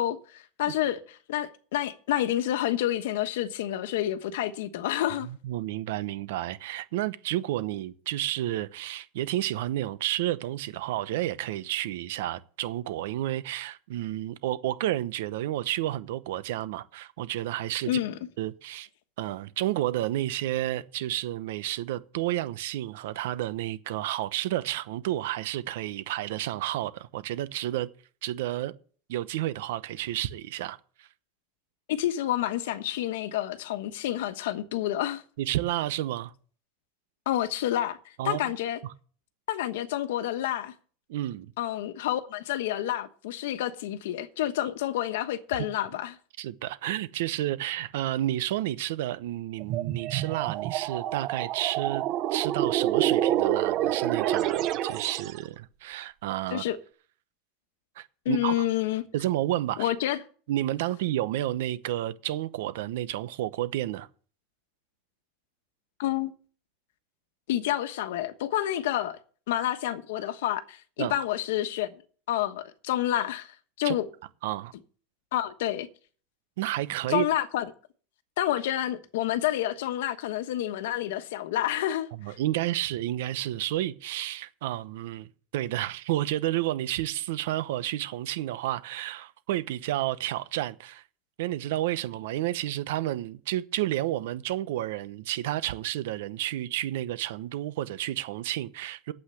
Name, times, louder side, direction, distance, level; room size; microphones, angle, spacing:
voice 1, 0.0-5.3 17.9-18.2 31.9-35.2 37.3-38.8 39.5-40.7 41.6-46.2 56.5-56.8 58.2-59.0 59.8-60.2 66.0-66.3 67.5-69.2 69.5-71.9 72.3-74.1 75.3-75.9 77.1-77.7 78.4-82.4, left 12 dB, 85° left, 1.2 m, -29 dB
voice 2, 5.2-18.0 18.4-18.9 19.2-27.9 28.2-28.7 29.1-31.1 35.4-36.3 38.2-38.4 41.1-41.5 46.4-56.6 58.0-58.6 59.1-59.9 60.5-64.1 71.0-71.1 73.8-74.0 74.4-74.7 76.6-77.3 82.1-85.3 85.5-91.0 91.4-99.1, right 14 dB, 80° right, 0.8 m, -31 dB
sound 1, 49.6-55.4, right 12 dB, 40° right, 0.6 m, -27 dB
8.8 x 8.1 x 7.8 m
supercardioid pair, 160°, 0 cm